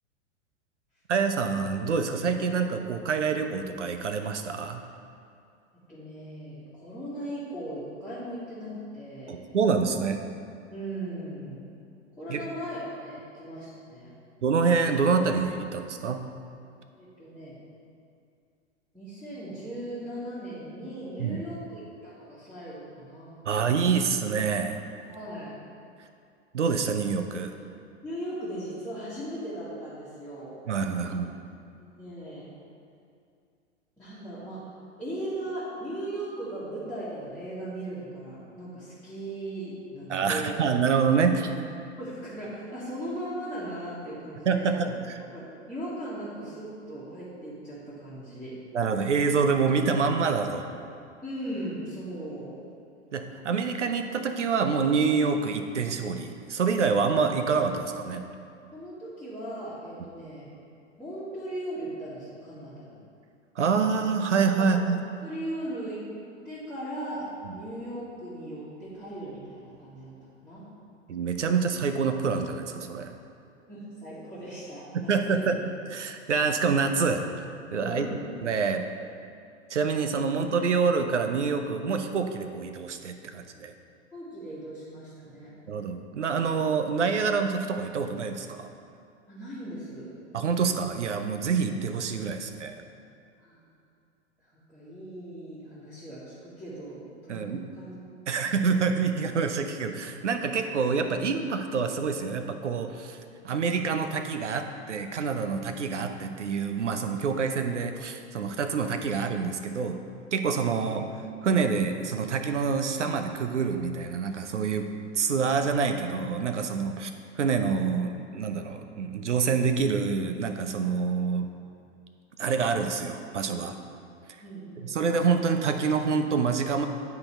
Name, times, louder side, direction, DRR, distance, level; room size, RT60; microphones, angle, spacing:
voice 1, 1.1-4.8 9.3-10.2 12.3-12.4 14.4-16.2 21.2-21.4 23.4-24.8 26.0-26.1 26.5-27.6 30.7-31.4 40.1-41.5 44.4-45.2 48.7-50.7 53.1-58.3 63.6-65.0 67.4-67.5 71.1-73.2 75.1-78.1 78.4-78.9 79.7-83.7 85.7-88.7 90.3-92.8 97.3-97.7 98.3-103.2 103.4-110.0 110.3-111.1 111.4-117.1 117.4-121.5 122.4-123.8 124.3-124.4 124.8-126.9, right 5 dB, 75° right, 7 dB, 0.7 m, -27 dB
voice 2, 5.9-9.4 10.7-11.7 12.2-14.1 16.9-17.6 18.9-23.9 25.1-25.6 28.0-30.5 31.8-32.5 34.0-34.7 35.0-40.7 42.0-44.9 45.3-45.4 45.7-48.5 51.2-52.6 58.7-60.5 61.0-63.0 64.6-64.8 65.2-66.0 66.4-70.1 70.4-70.7 73.7-75.5 77.8-78.3 84.1-85.5 89.3-90.1 93.4-93.6 94.4-98.0 98.7-98.8 124.4-125.1, right 1 dB, 5° left, -12 dB, 1.7 m, -38 dB
9.7 x 4.0 x 4.3 m, 2.5 s
figure-of-eight pair, 100°, 36 cm